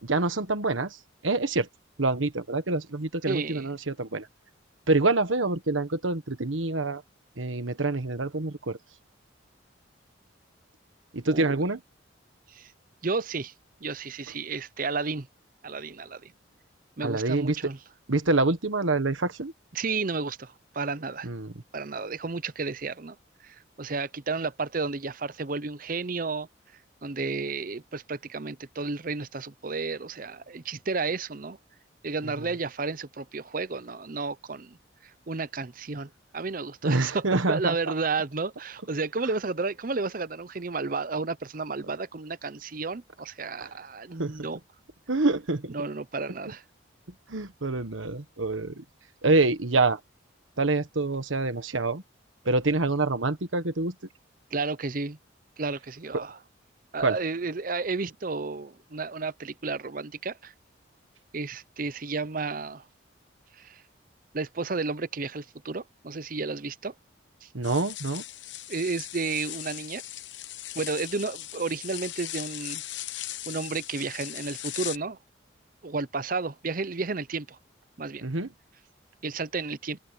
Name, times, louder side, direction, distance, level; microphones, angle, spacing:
voice 1, 0.0-1.7 2.0-4.3 4.9-7.0 7.4-8.8 11.1-11.8 17.0-17.7 18.1-19.5 21.2-21.5 32.2-32.5 36.8-37.9 43.6-43.7 44.2-44.3 45.1-45.7 47.3-48.8 49.2-50.0 50.6-52.0 52.4-53.9 57.0-57.2 67.5-68.2 78.2-78.5, right 3 dB, 85° right, 1.4 m, -26 dB
voice 2, 3.3-3.7 11.3-11.7 12.5-12.7 13.0-13.5 13.8-15.3 15.6-16.3 17.0-17.8 19.7-21.3 21.7-23.2 23.4-26.5 27.0-31.6 32.0-34.8 35.0-44.6 45.7-46.6 54.5-55.2 55.6-56.4 56.9-60.5 61.3-62.8 63.6-63.8 64.3-66.9 67.4-67.5 68.7-70.0 70.8-72.8 73.5-75.2 75.8-77.6 78.0-78.2 79.2-80.0, right 4 dB, 45° right, 0.7 m, -32 dB
sound 1, 67.6-75.0, left 13 dB, 65° left, 1.0 m, -38 dB
head